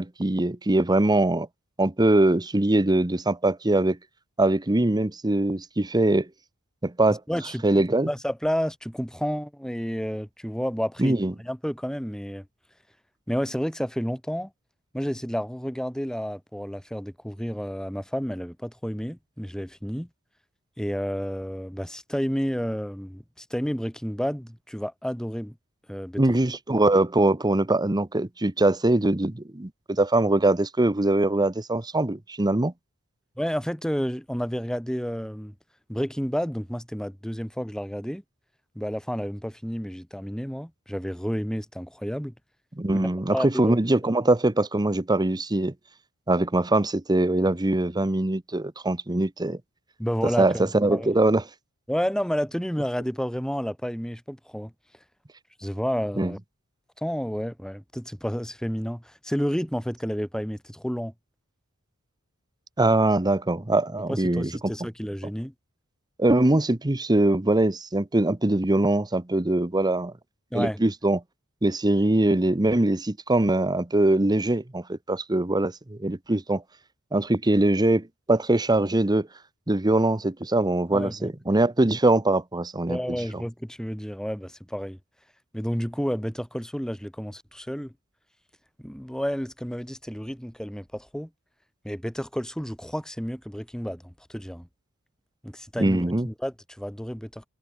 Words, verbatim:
qui, qui est vraiment, on peut se lier de, de sympathie avec, avec lui, même si ce qu'il fait n'est pas Ouais, tu très légal. à sa place, tu comprends et euh, tu vois. Bon, après, il Oui, travaille un peu quand même, mais, mais ouais, c'est vrai que ça fait longtemps. Moi, j'ai essayé de la re-regarder là pour la faire découvrir euh, à ma femme. Elle avait pas trop aimé, mais je l'avais fini. Et euh, bah, si t'as aimé, euh, si t'as aimé Breaking Bad, tu vas adorer euh, Better Call juste Saul. pour, euh, pour, pour ne pas. Donc, tu, tu essayes de, de, de- que ta femme regarde. Est-ce que vous avez regardé ça ensemble, finalement? Ouais, en fait, euh, on avait regardé euh, Breaking Bad, donc moi, c'était ma deuxième fois que je la regardais. Bah, à la fin, elle n'avait même pas fini, mais j'ai terminé, moi. J'avais re-aimé, c'était incroyable. Et là, Hum, Après, il faut me dire comment tu as fait, parce que moi, j'ai pas réussi avec ma femme. C'était, il a vu euh, vingt minutes, euh, trente minutes, et bah ça, voilà, ça, tu ça s'est arrêté vois. là. Voilà. Ouais, non, mais elle a tenu, mais elle regardait pas vraiment, elle a pas aimé, je sais pas pourquoi. Je sais pas. euh, Mm. Pourtant, ouais, ouais, peut-être c'est pas assez féminin. C'est le rythme, en fait, qu'elle avait pas aimé, c'était trop lent. Ah, d'accord. Ah, Je sais ah, pas si oui, toi oui, je aussi c'était ça comprends. qui l'a gêné. Euh, moi, c'est plus, euh, voilà, c'est un peu, un peu de violence, un peu de, voilà, elle est Ouais, plus dans les séries, les, même les sitcoms euh, un peu légers, en fait, parce que, voilà, c'est- elle est plus dans un truc qui est léger, pas très chargé de, de violence et tout ça. Bon, voilà, ouais, c'est, on est un peu différent par rapport à ça, on est un ouais, peu ouais, je vois différent. ce que tu veux dire. Ouais, bah c'est pareil. Mais donc, du coup, ouais, Better Call Saul, là, je l'ai commencé tout seul. Ouais, elle- ce qu'elle m'avait dit, c'était le rythme qu'elle aimait pas trop. Mais Better Call Saul, je crois que c'est mieux que Breaking Bad, hein, pour te dire, hein. Donc, si t'as aimé Mhm. Breaking Bad, tu vas adorer Better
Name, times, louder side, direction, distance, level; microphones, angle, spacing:
voice 1, 0.0-1.5 1.8-4.0 4.4-6.3 6.8-7.2 7.6-8.1 11.0-11.3 26.2-32.7 42.8-45.7 46.3-49.6 50.4-51.4 56.2-56.3 62.8-64.5 66.2-70.1 70.5-71.2 71.6-76.6 77.1-79.3 79.7-83.4 95.8-96.3, right 2 dB, 20° right, 1.0 m, -22 dB
voice 2, 7.3-7.7 8.1-12.5 13.3-14.5 14.9-20.1 20.8-25.5 25.9-26.2 33.4-35.5 35.9-38.2 38.7-42.3 43.3-43.8 50.0-51.1 51.9-54.7 55.6-56.4 57.0-61.1 64.1-65.5 70.5-70.8 80.9-81.3 82.9-85.0 85.5-87.9 88.8-91.3 91.8-94.7 95.4-97.4, equal, 5° left, 2.8 m, -30 dB
head